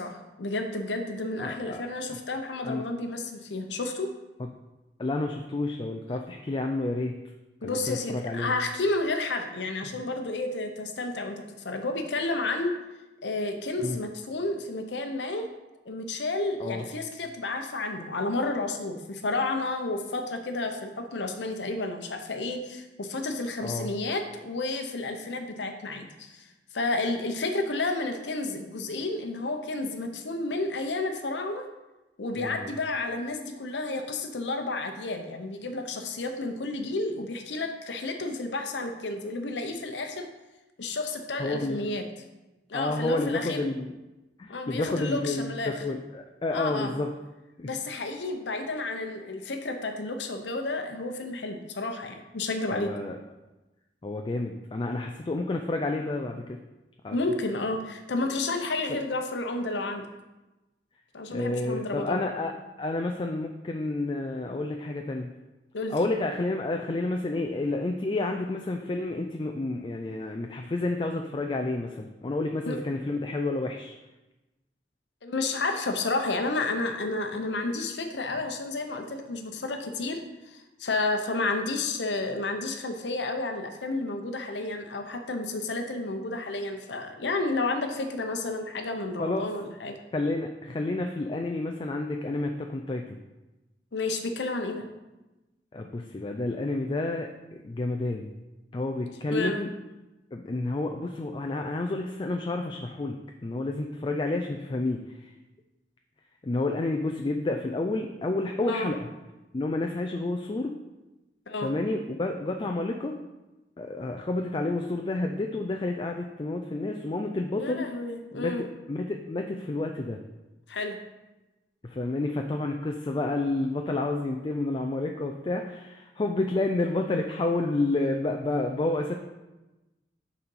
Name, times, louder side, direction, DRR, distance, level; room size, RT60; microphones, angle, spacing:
voice 1, 0.0-4.1 7.6-12.7 13.2-15.5 15.9-31.6 32.2-40.3 40.8-42.0 42.7-43.7 44.5-45.8 46.5-46.9 47.6-52.9 57.1-60.1 61.1-62.2 65.7-65.9 72.6-72.8 75.2-90.0 93.9-94.9 99.3-99.6 108.7-108.9 111.5-111.7 117.6-118.6 120.7-121.0, left 2 dB, 80° left, 5 dB, 0.8 m, -31 dB
voice 2, 1.4-1.8 2.6-2.8 5.0-7.2 7.6-8.5 9.8-9.9 13.8-14.0 16.6-16.8 23.6-23.9 32.3-32.7 41.4-41.9 42.7-44.0 44.4-47.1 47.6-47.7 52.7-53.2 54.0-56.6 57.0-57.2 58.9-59.0 61.3-62.5 62.8-65.3 65.9-73.9 89.2-89.5 90.1-93.2 95.7-97.3 97.6-98.3 98.7-99.7 100.3-105.0 106.4-109.0 109.5-110.7 111.6-113.2 113.8-117.9 118.3-118.5 118.9-120.2 121.8-129.1, left 2 dB, 25° left, 3 dB, 0.4 m, -30 dB
6.6 x 4.2 x 5.4 m, 1.1 s
head